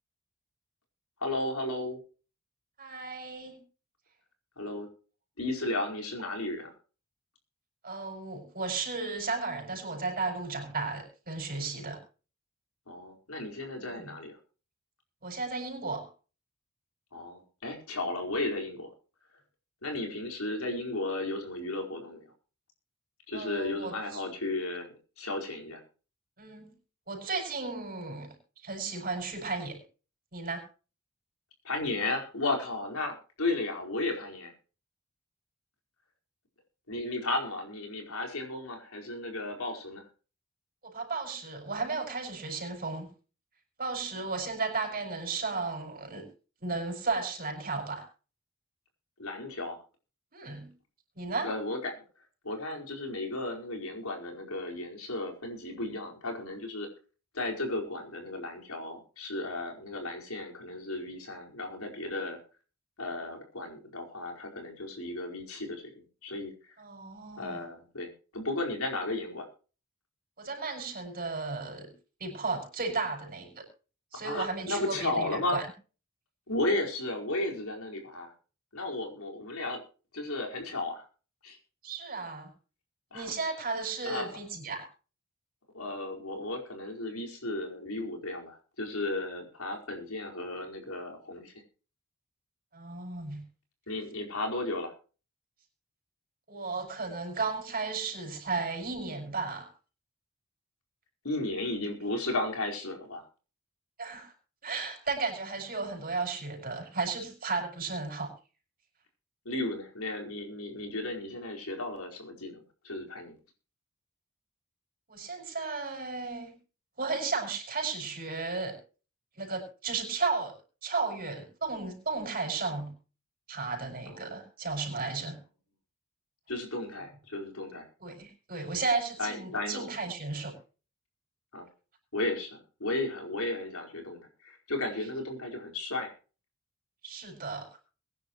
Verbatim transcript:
h e l l o h e l l o 嗨，Hello，第一次聊你是哪里人啊？呃，我我是香港人，但是我在大陆长大的跟学习的。哦，那你现在在哪里啊？我现在在英国。哦，哎，巧了，我也在英国。那你平时在英国有什么娱乐活动没有？就是呃，我有什么爱好去消遣一下？嗯，我最近很喜欢去攀岩，你呢？攀岩，我靠，那对了呀，我也攀岩。你你爬什么？你你爬先锋吗？还是那个抱石呢？我爬抱石，我还没有开始学先锋。抱石我现在大概能上能 flash 蓝条吧。蓝条，嗯，你呢？呃，我感我看就是每个那个岩馆的那个颜色分级不一样，它可能就是在这个馆的那个蓝条是呃那个蓝线可能是 V 三，然后在别的呃馆的话，它可能就是一个 V 七的水平。所以哦，呃对，不过你在哪个岩馆我在曼城的 depot 最大的那个，所以我还啊？没那不去过别的巧了吗？园馆。我也是，我也只在那里爬。那我我我们俩就是很巧啊。是啊，你现在爬的是 啊，V 几啊？呃，我我可能是 V 四、V 五这样吧，就是爬粉线和那个红线。哦，你你爬多久了？我可能刚开始才一年吧。一年已经不是刚开始了吧？但感觉还是有很多要学的，还是爬的不是很好。例如呢？那你你你觉得你现在学到了什么技能？就是攀岩。我现在我很想学开始学那个，就是跳跳跃动动态上爬的那个叫什么来着？就是动态，就是动态。对对，我现在是单静单一种静态选手。啊，我也是，我也很我也很想学动态，就感觉那个动态就很帅。是的，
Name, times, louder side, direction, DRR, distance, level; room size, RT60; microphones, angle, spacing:
voice 1, 1.2-2.0 4.6-4.9 5.4-6.7 12.9-14.3 17.1-18.9 19.8-22.3 23.3-25.8 31.6-34.5 36.9-40.1 49.2-49.8 51.4-51.9 52.4-56.9 57.3-62.4 63.0-66.5 67.4-69.5 74.1-75.6 76.5-78.3 78.7-79.8 80.1-81.1 81.4-81.6 83.1-83.3 84.0-84.3 85.7-91.5 93.9-94.9 101.2-103.3 109.4-113.4 124.1-124.2 126.5-127.8 129.2-129.9 131.5-131.7 132.1-136.1, left 2 dB, 85° left, 1 dB, 4.7 m, -34 dB
voice 2, 2.8-3.6 7.8-12.0 13.8-14.0 15.2-16.1 23.3-24.2 26.4-26.7 27.1-28.3 28.6-29.8 30.3-30.6 40.8-43.1 43.8-46.3 46.6-48.0 50.3-50.7 51.2-51.5 66.8-67.6 70.4-71.9 72.2-73.6 74.1-75.6 81.8-82.5 83.1-84.9 92.7-93.4 96.5-99.7 104.0-104.3 104.6-108.3 115.1-116.6 117.0-118.8 119.4-120.5 120.8-122.9 123.5-125.4 128.0-130.5 137.0-137.7, right 4 dB, 45° right, 2 dB, 6.1 m, -34 dB
23.0 x 10.5 x 3.1 m, 0.36 s
head